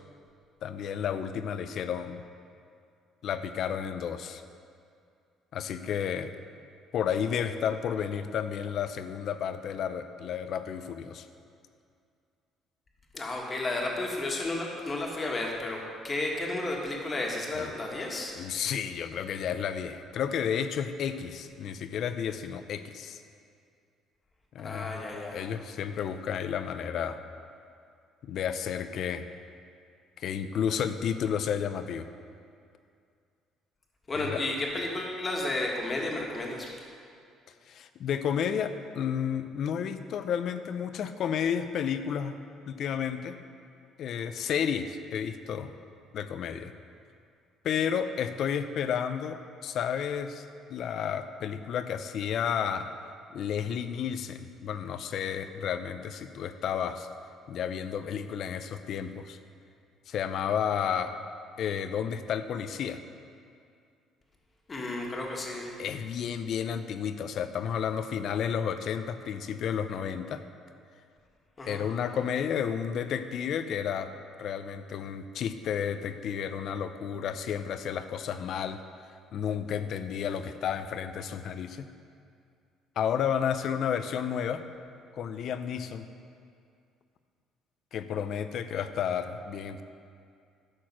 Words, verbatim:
también la última le hicieron, la picaron en dos. Así que por ahí debe estar por venir también la segunda parte de la, la de Rápido y Furioso. Ah, ok, la de Rápido y Furioso no la, no la fui a ver, pero ¿qué, qué número de película es? ¿Es la, la diez? Sí, yo creo que ya es la diez. Creo que de hecho es X, ni siquiera es diez, sino X. Ah, ya, ya. Ellos siempre buscan ahí la manera de hacer que, que incluso el título sea llamativo. Bueno, ¿y qué películas de comedia me recomiendas? De comedia, mmm, no he visto realmente muchas comedias, películas últimamente. Eh, series he visto de comedia. Pero estoy esperando, ¿sabes? La película que hacía Leslie Nielsen. Bueno, no sé realmente si tú estabas ya viendo películas en esos tiempos. Se llamaba eh, ¿Dónde está el policía? Mm, creo que sí. Es bien, bien antigüita, o sea, estamos hablando finales de los ochenta, principios de los noventa. Era una comedia de un detective que era realmente un chiste de detective, era una locura, siempre hacía las cosas mal, nunca entendía lo que estaba enfrente de sus narices. Ahora van a hacer una versión nueva con Liam Neeson que promete que va a estar bien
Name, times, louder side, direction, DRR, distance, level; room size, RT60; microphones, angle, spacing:
voice 1, 0.6-2.2 3.2-4.4 5.5-6.3 6.9-11.3 17.5-17.7 18.4-23.2 24.5-25.0 25.3-27.2 28.2-29.3 30.2-32.1 34.2-34.4 37.7-42.4 42.7-43.4 44.0-45.7 46.1-46.7 47.6-50.4 50.7-52.9 53.3-57.1 57.5-59.4 60.1-61.2 61.6-63.0 65.8-70.4 71.7-74.1 74.4-78.8 79.3-81.8 83.0-84.6 85.2-86.1 87.9-89.8, left 8 dB, 60° left, 10 dB, 0.5 m, -31 dB
voice 2, 13.1-18.3 24.6-25.5 34.1-36.8 64.7-65.8 71.6-71.8, left 2 dB, 30° left, -1 dB, 1.6 m, -32 dB
12.0 x 4.5 x 6.1 m, 2.4 s
cardioid pair, 100°, 0 cm